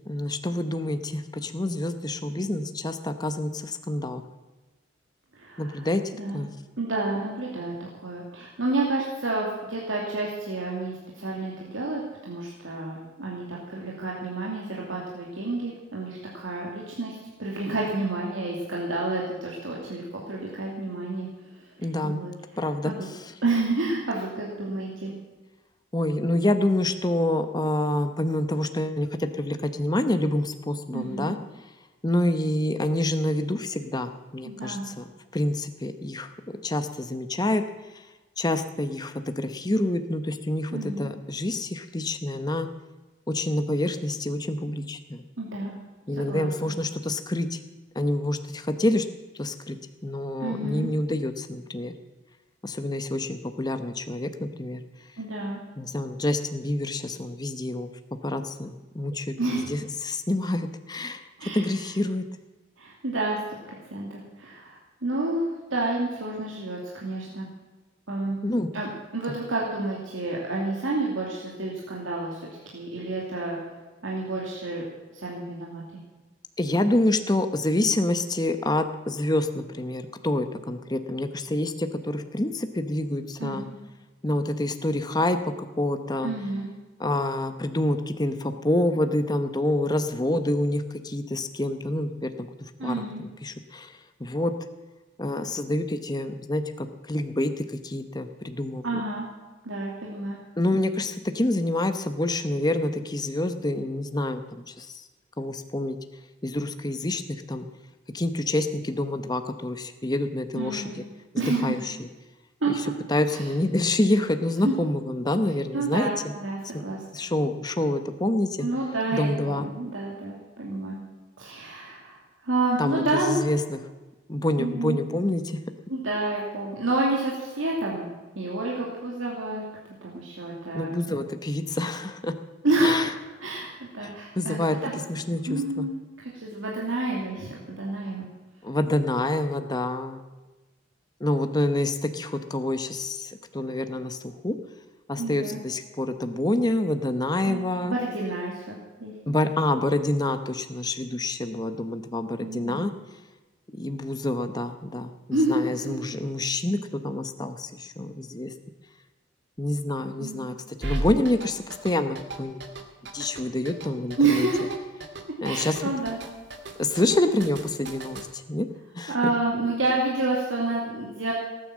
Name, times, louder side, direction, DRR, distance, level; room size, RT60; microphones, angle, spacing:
voice 1, 0.1-4.2 5.6-6.0 6.3-6.5 21.8-22.2 22.6-22.9 25.9-31.4 32.0-35.1 35.3-36.3 36.6-37.6 38.4-42.7 43.3-45.2 46.1-47.6 47.9-49.0 49.4-49.8 50.0-51.9 52.6-54.8 55.8-57.9 58.2-62.3 68.4-68.7 76.6-83.6 84.2-86.3 87.0-93.9 94.2-94.5 95.2-99.0 100.6-105.0 105.4-106.0 106.4-107.7 108.1-110.8 111.3-112.1 112.7-112.8 113.1-116.1 117.1-118.7 119.1-119.7 122.8-123.8 124.3-125.6 130.7-132.3 132.8-133.1 134.4-134.8 135.1-135.9 138.6-140.2 141.2-144.5 145.1-147.9 149.3-152.9 153.8-158.5 159.6-162.6 163.1-164.5 165.4-165.8 166.8-168.7 168.9-169.1, left 1 dB, 20° left, 8 dB, 0.9 m, -27 dB
voice 2, 5.3-5.9 6.1-6.4 6.8-21.7 22.0-23.1 23.4-25.1 30.9-31.3 34.4-34.9 40.7-41.1 45.4-45.8 46.1-46.7 50.4-50.9 55.2-55.6 59.4-59.7 61.4-61.7 62.8-67.5 68.1-68.4 68.7-72.4 72.7-73.6 74.0-74.8 75.1-75.8 83.4-83.7 86.2-86.7 92.8-93.2 98.8-99.3 99.6-100.4 110.5-111.0 111.4-111.8 112.6-112.9 113.3-113.4 114.6-114.7 115.7-117.0 118.6-121.0 121.4-123.4 124.6-125.0 125.9-128.1 128.3-129.6 130.0-131.0 131.7-131.8 132.6-133.1 133.4-135.0 135.5-138.3 145.2-145.6 147.4-149.1 152.4-152.9 155.3-156.0 160.2-160.5 164.2-164.7 165.4-166.2 169.1-171.3, right 2 dB, 90° right, -3 dB, 2.7 m, -29 dB
sound 1, 160.8-168.3, right 2 dB, 60° right, 2.0 m, -34 dB
18.0 x 9.6 x 7.5 m, 1.2 s
head